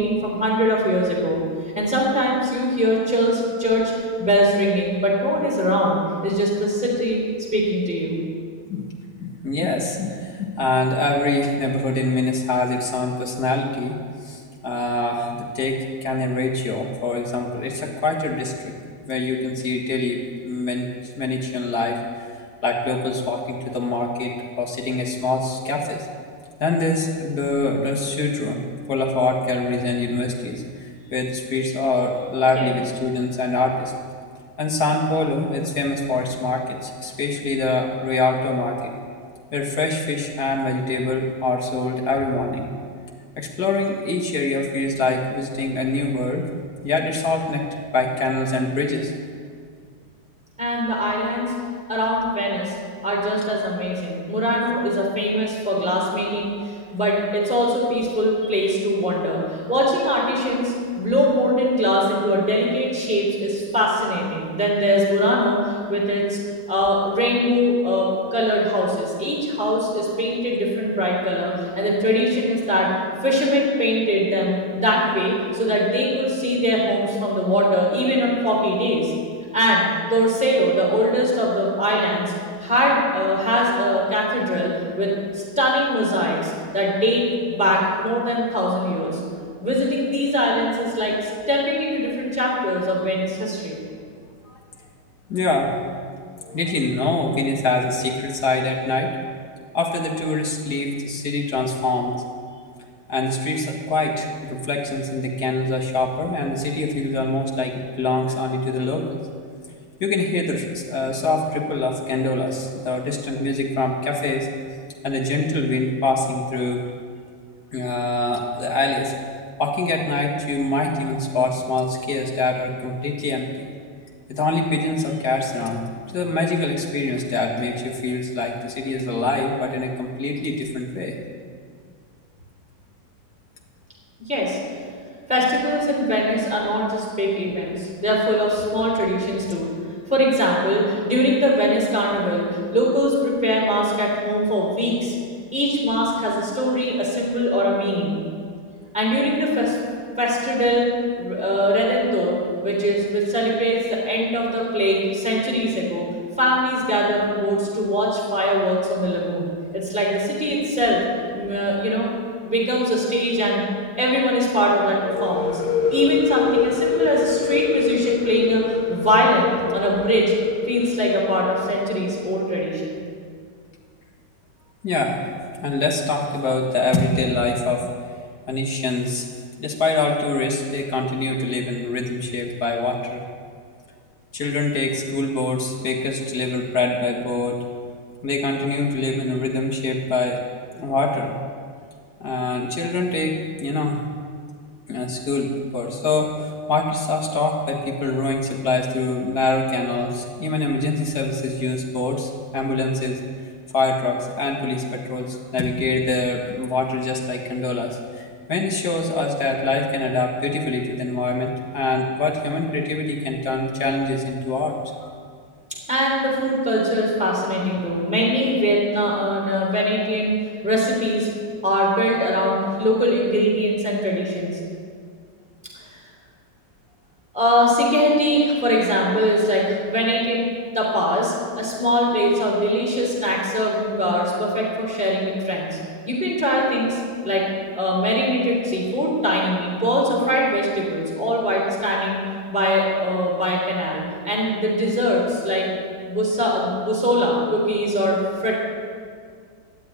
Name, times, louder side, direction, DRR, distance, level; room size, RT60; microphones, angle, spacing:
voice 1, 0.0-1.4 1.7-3.8 4.2-7.2 7.5-8.2 32.6-32.7 50.6-51.5 51.9-52.7 53.0-66.4 66.7-72.9 73.2-79.1 79.5-82.3 82.6-89.2 89.6-93.8 134.3-134.6 135.3-139.7 140.1-142.5 142.7-145.2 145.5-148.2 148.9-149.8 150.2-150.8 151.1-156.1 156.4-161.0 161.3-162.1 162.4-163.6 164.0-165.6 165.9-168.6 168.9-170.3 170.7-173.0 215.9-220.3 220.6-221.3 221.6-224.5 225.7-225.9 227.3-235.8 236.1-237.4 237.7-242.2 242.5-245.7 246.1-248.6, equal, 5° right, -3 dB, 3.9 m, -21 dB
voice 2, 9.2-18.7 19.0-22.4 22.6-26.1 26.6-33.9 34.6-38.9 39.5-42.7 43.4-46.5 46.8-47.7 47.9-49.1 94.5-94.6 95.3-95.7 96.5-99.2 99.7-102.1 103.1-109.2 110.0-114.5 115.0-116.8 117.7-119.1 119.6-123.5 124.3-131.2 174.8-175.3 175.6-179.3 179.6-183.2 184.3-187.6 188.2-190.4 190.7-191.3 192.2-194.0 194.9-203.2 203.7-215.1, left 2 dB, 50° left, 0 dB, 2.3 m, -24 dB
sound 1, 165.0-172.6, left 7 dB, 80° left, 1.5 m, -24 dB
13.5 x 7.9 x 9.7 m, 2.1 s
omnidirectional pair, 2.2 m